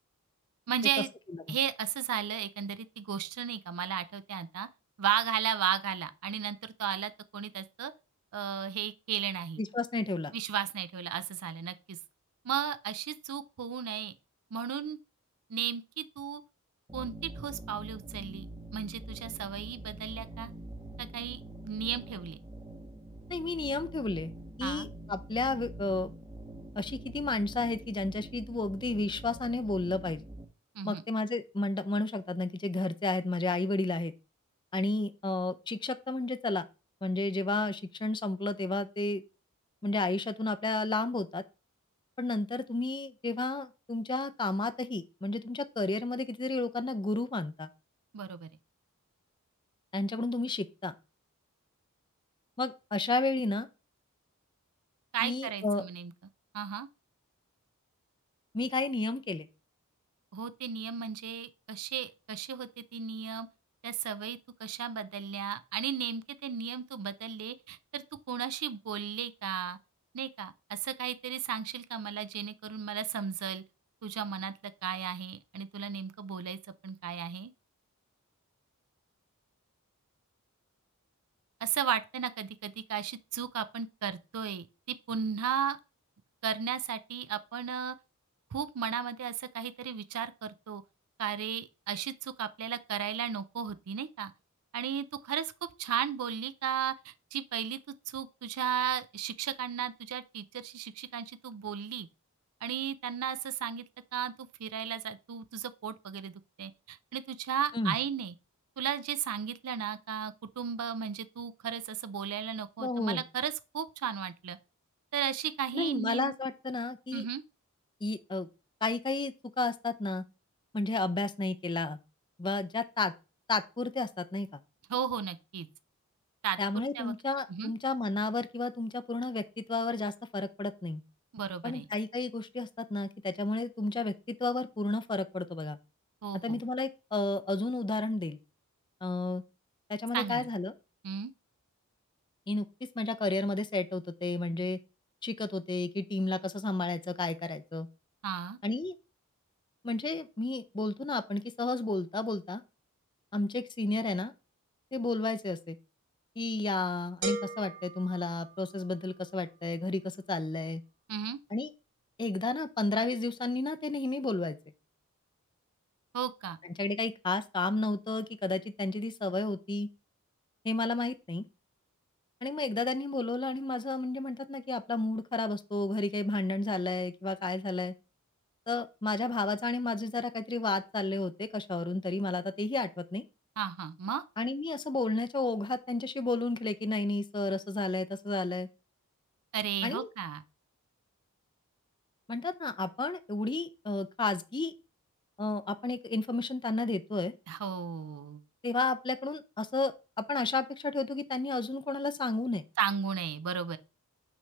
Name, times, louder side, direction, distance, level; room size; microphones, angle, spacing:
voice 1, 0.7-1.1 1.5-4.7 5.0-7.9 8.3-9.6 10.3-12.0 12.4-14.1 14.5-15.0 15.5-16.4 16.9-18.5 18.7-20.5 21.0-22.4 24.6-24.9 30.7-31.0 48.1-48.5 55.1-56.1 56.5-56.9 60.3-63.5 63.8-69.8 70.1-73.6 74.0-76.6 76.8-77.5 81.6-85.8 86.4-88.0 88.5-90.8 91.2-94.3 94.7-95.5 95.8-97.8 98.1-102.1 102.6-103.8 104.1-108.3 108.8-114.6 115.1-116.3 117.1-117.4 124.9-125.7 126.4-126.6 126.9-127.1 127.5-127.7 131.3-131.8 136.2-136.6 140.1-140.5 141.0-141.3 148.2-148.6 161.1-161.4 166.1-166.6 183.6-184.2 189.5-190.4 197.5-198.4 202.8-203.8, right 8 dB, 85° right, 0.4 m, -34 dB
voice 2, 9.6-10.3 23.3-24.3 24.6-26.1 26.8-30.2 30.8-34.1 34.7-36.7 37.0-39.2 39.8-41.4 42.2-47.7 49.9-50.9 52.6-53.7 55.2-55.8 58.5-59.5 107.7-108.0 112.8-113.2 115.7-117.2 118.0-118.5 118.8-120.2 120.7-122.0 122.4-123.1 123.5-124.6 126.6-131.0 131.6-135.8 136.4-138.4 139.0-139.4 139.9-140.7 142.5-142.7 143.0-144.8 145.2-147.9 148.6-148.9 149.8-152.6 153.3-154.3 154.9-155.8 156.4-160.8 161.5-161.7 162.2-164.6 166.8-169.9 170.6-171.4 172.4-177.9 178.7-183.2 184.4-188.7 189.8-190.1 192.3-194.7 195.4-197.3 198.6-202.6, left 2 dB, 20° left, 0.4 m, -32 dB
sound 1, 16.9-30.4, right 1 dB, 20° right, 0.8 m, -45 dB
sound 2, 157.2-159.1, right 2 dB, 55° right, 2.0 m, -38 dB
5.9 x 3.2 x 5.5 m
head